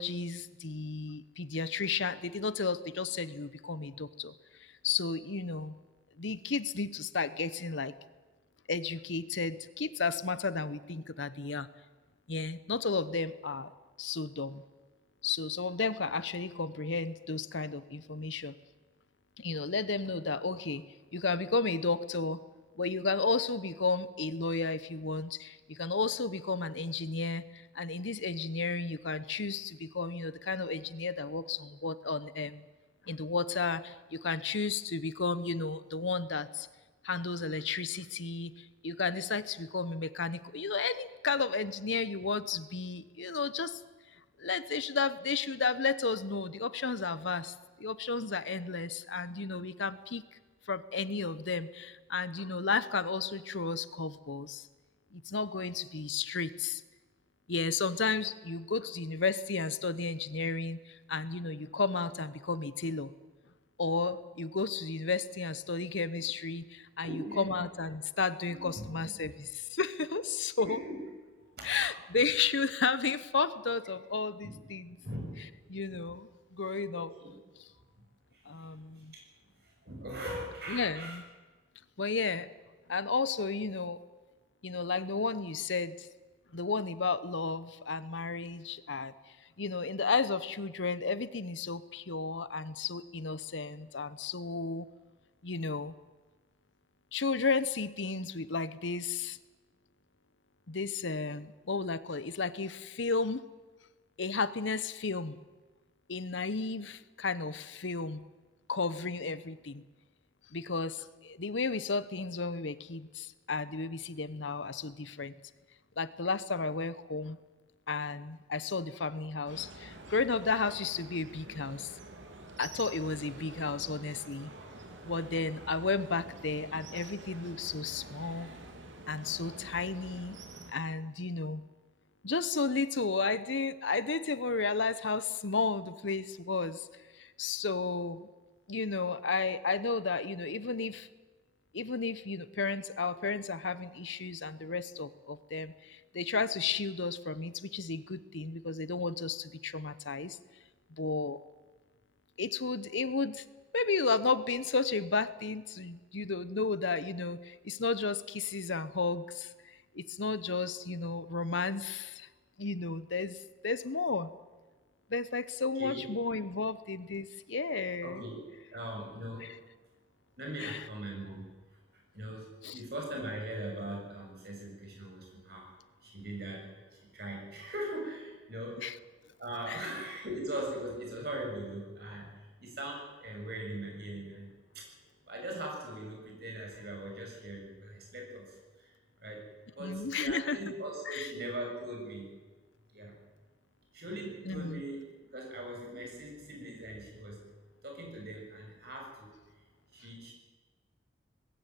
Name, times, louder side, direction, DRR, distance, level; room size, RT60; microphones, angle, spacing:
voice 1, 0.0-4.3 4.8-5.8 6.2-7.9 8.7-11.7 12.3-13.7 14.0-14.6 15.2-18.5 19.4-20.8 21.1-22.4 22.8-32.7 33.1-36.7 37.0-43.8 44.4-50.2 50.7-54.7 55.1-56.8 57.5-63.1 63.8-70.8 71.6-75.0 75.7-77.1 78.4-79.1 80.7-81.2 82.0-82.5 82.9-84.0 84.6-86.1 86.5-89.1 89.6-94.9 95.4-95.9 97.1-99.4 100.7-103.5 104.2-105.4 106.1-108.3 108.7-109.8 110.5-115.3 116.0-117.4 117.9-121.9 122.6-124.5 125.0-128.5 129.1-130.4 130.7-131.7 132.2-136.9 137.1-138.3 138.7-141.1 141.7-150.4 151.0-151.4 152.4-153.4 153.7-162.3 162.6-164.3 165.1-168.2 169.4-169.5 170.6-170.8 172.6-172.8 178.8-178.9 179.7-179.9 189.8-190.6 191.1-191.3 194.5-194.8, left 4 dB, 80° left, 16 dB, 0.9 m, -33 dB
voice 2, 67.0-67.5 68.5-69.0 70.6-71.0 71.6-71.7 74.4-74.6 75.0-75.4 76.9-77.3 78.3-78.7 79.0-79.2 79.6-81.2 165.8-166.1 168.0-168.4 168.7-169.5 170.4-171.5 172.1-172.5 172.7-175.7 176.0-176.7 177.1-178.9 179.4-184.5 184.7-184.9 185.3-188.5 188.9-189.4 189.8-192.3 192.9-193.2 193.9-195.0 195.3-197.4 197.8-199.3 199.9-200.3, right 1 dB, 55° right, 1 dB, 7.1 m, -41 dB
sound 1, 119.5-130.7, right 2 dB, 85° right, 3.0 m, -48 dB
20.0 x 16.5 x 9.3 m, 1.3 s
head